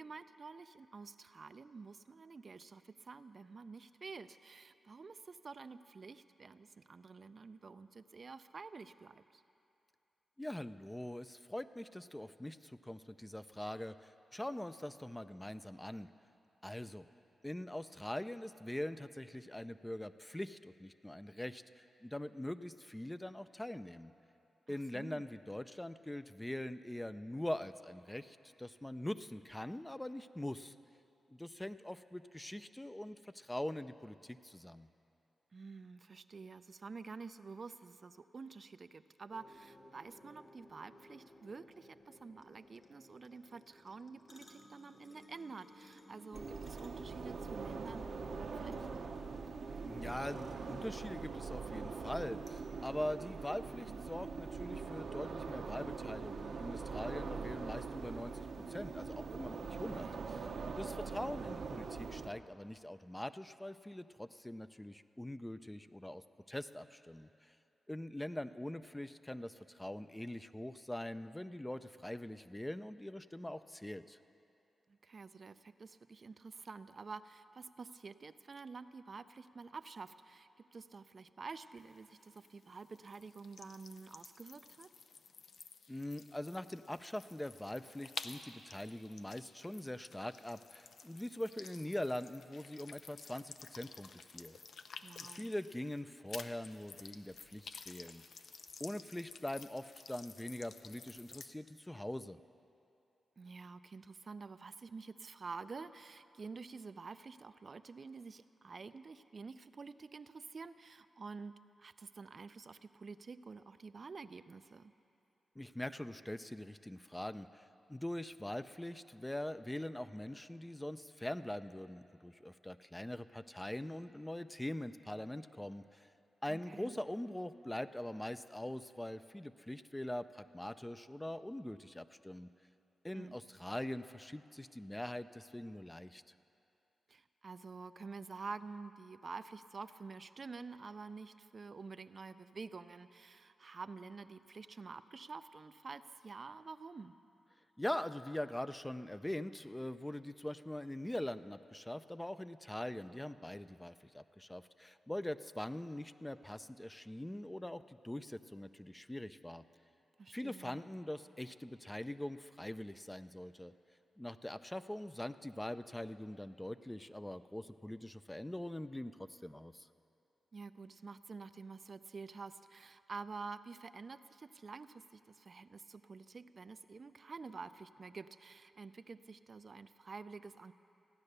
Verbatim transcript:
Er meinte neulich, in Australien muss man eine Geldstrafe zahlen, wenn man nicht wählt. Warum ist das dort eine Pflicht, während es in anderen Ländern wie bei uns jetzt eher freiwillig bleibt? Ja, hallo. Es freut mich, dass du auf mich zukommst mit dieser Frage. Schauen wir uns das doch mal gemeinsam an. Also, in Australien ist Wählen tatsächlich eine Bürgerpflicht und nicht nur ein Recht, damit möglichst viele dann auch teilnehmen. Ach In so. Ländern wie Deutschland gilt Wählen eher nur als ein Recht, das man nutzen kann, aber nicht muss. Das hängt oft mit Geschichte und Vertrauen in die Politik zusammen. Hm, verstehe. Also es war mir gar nicht so bewusst, dass es da so Unterschiede gibt. Aber weiß man, ob die Wahlpflicht wirklich etwas am Wahlergebnis oder dem Vertrauen in die Politik dann am Ende ändert? Also gibt es Unterschiede zu Ländern ohne Pflicht? Ja, Unterschiede gibt es auf jeden Fall. Aber die Wahlpflicht sorgt natürlich für deutlich mehr Wahlbeteiligung. In Australien wählen meist über neunzig Prozent, also auch immer noch nicht hundert. Das Vertrauen in die Politik steigt aber nicht automatisch, weil viele trotzdem natürlich ungültig oder aus Protest abstimmen. In Ländern ohne Pflicht kann das Vertrauen ähnlich hoch sein, wenn die Leute freiwillig wählen und ihre Stimme auch zählt. Okay, also der Effekt ist wirklich interessant. Aber was passiert jetzt, wenn ein Land die Wahlpflicht mal abschafft? Gibt es da vielleicht Beispiele, wie sich das auf die Wahlbeteiligung dann ausgewirkt hat? Mm, Also nach dem Abschaffen der Wahlpflicht sinkt die Beteiligung meist schon sehr stark ab, wie zum Beispiel in den Niederlanden, wo sie um etwa zwanzig Prozentpunkte fiel. Wow. Viele gingen vorher nur wegen der Pflicht wählen. Ohne Pflicht bleiben oft dann weniger politisch Interessierte zu Hause. Ja, okay, interessant. Aber was ich mich jetzt frage, gehen durch diese Wahlpflicht auch Leute wählen, die sich eigentlich wenig für Politik interessieren? Und hat das dann Einfluss auf die Politik oder auch die Wahlergebnisse? Ich merke schon, du stellst hier die richtigen Fragen. Durch Wahlpflicht wär, wählen auch Menschen, die sonst fernbleiben würden, wodurch öfter kleinere Parteien und neue Themen ins Parlament kommen. Ein Okay. großer Umbruch bleibt aber meist aus, weil viele Pflichtwähler pragmatisch oder ungültig abstimmen. In Hm. Australien verschiebt sich die Mehrheit deswegen nur leicht. Also können wir sagen, die Wahlpflicht sorgt für mehr Stimmen, aber nicht für unbedingt neue Bewegungen. Haben Länder die Pflicht schon mal abgeschafft und falls ja, warum? Ja, also wie ja gerade schon erwähnt, äh, wurde die zum Beispiel mal in den Niederlanden abgeschafft, aber auch in Italien. Die haben beide die Wahlpflicht abgeschafft, weil der Zwang nicht mehr passend erschien oder auch die Durchsetzung natürlich schwierig war. Viele Verstehe. fanden, dass echte Beteiligung freiwillig sein sollte. Nach der Abschaffung sank die Wahlbeteiligung dann deutlich, aber große politische Veränderungen blieben trotzdem aus. Ja gut, es macht Sinn nach dem, was du erzählt hast. Aber wie verändert sich jetzt langfristig das Verhältnis zur Politik, wenn es eben keine Wahlpflicht mehr gibt? Entwickelt sich da so ein freiwilliges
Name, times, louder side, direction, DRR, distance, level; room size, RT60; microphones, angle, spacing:
voice 1, 0.0-9.4 24.7-25.2 35.5-48.8 59.6-60.3 74.9-84.9 95.0-95.5 103.4-111.5 111.8-114.9 126.5-127.0 133.1-133.4 137.1-147.1 160.2-160.8 170.5-180.7, right 4 dB, 50° right, 11 dB, 0.4 m, -49 dB
voice 2, 10.4-16.1 16.6-17.1 17.4-21.6 22.0-24.1 24.7-30.7 31.3-34.9 49.8-67.5 67.9-74.2 85.9-94.6 95.2-98.2 98.8-102.4 115.6-126.1 126.4-132.5 133.0-136.2 147.8-159.6 160.3-163.7 164.2-169.9, left 1 dB, 10° left, 12 dB, 0.5 m, -43 dB
sound 1, 39.3-52.6, left 1 dB, 40° left, 1.5 m, -56 dB
sound 2, 46.3-62.3, right 5 dB, 75° right, 0.8 m, -43 dB
sound 3, 81.8-96.0 96.3-101.5, left 5 dB, 75° left, 0.5 m, -53 dB
15.5 x 9.7 x 6.7 m, 2.7 s
cardioid pair, 60°, 0 cm